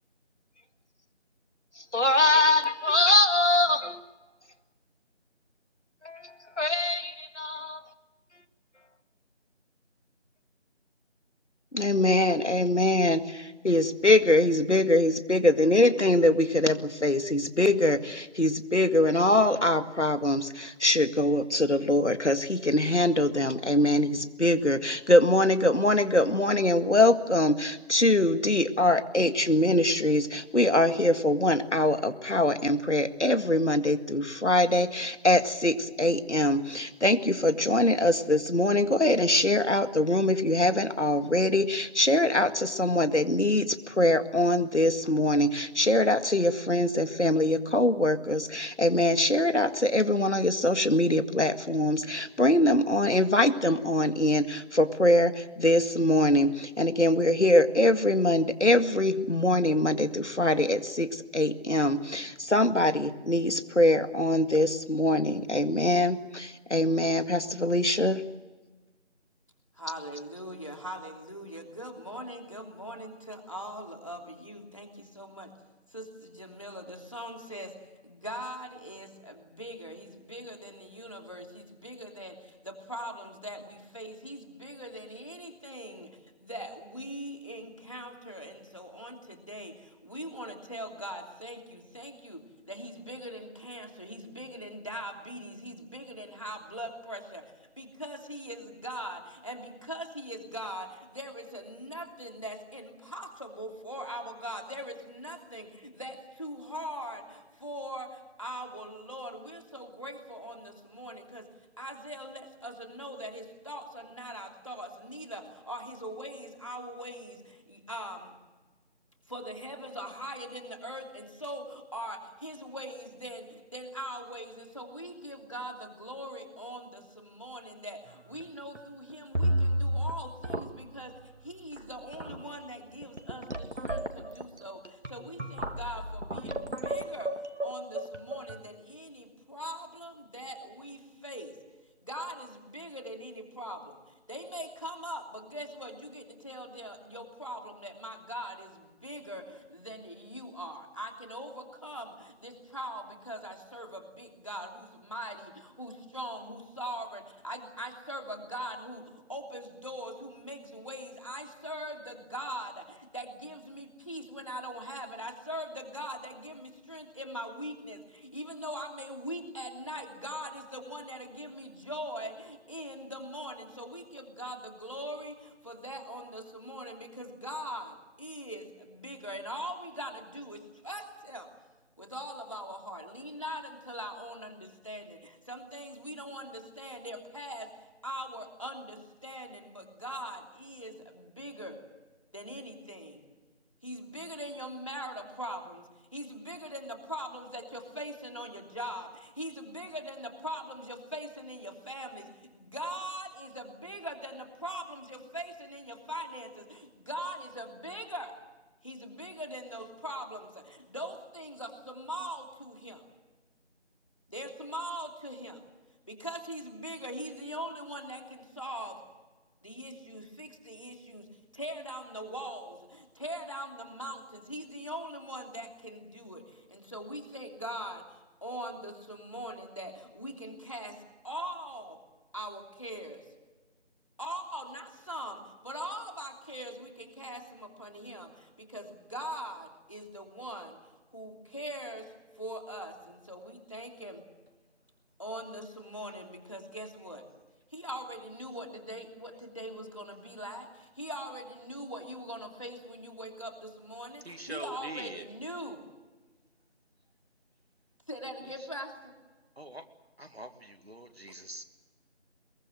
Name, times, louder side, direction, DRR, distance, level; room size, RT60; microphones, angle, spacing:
voice 1, 1.8-4.0 6.0-6.2 6.6-7.8 11.7-68.2, left 1 dB, 80° left, 9 dB, 2.0 m, -23 dB
voice 2, 69.7-75.5 75.9-77.7 78.0-111.5 111.8-118.3 119.3-131.1 131.4-141.5 142.0-144.0 144.3-181.5 182.0-187.7 188.0-191.8 192.3-193.2 193.8-208.3 208.8-213.0 214.3-215.6 216.1-219.0 219.6-221.3 221.5-231.0 231.2-232.0 232.3-233.2 234.2-240.8 241.1-244.2 245.2-247.2 247.7-255.8 258.1-259.1 261.3-261.4, equal, 30° left, 3 dB, 2.9 m, -41 dB
sound 1, 128.1-128.4 128.8-128.9 129.3-130.2 130.4-131.0 131.8-131.9 132.1-132.5 133.0-138.6, right 1 dB, 75° right, 2.4 m, -32 dB
voice 3, 254.3-255.2 259.6-259.8 260.2-261.6, right 1 dB, 60° right, 7 dB, 2.3 m, -43 dB
23.0 x 22.0 x 7.8 m, 1.2 s
figure-of-eight pair, 180°, 35 cm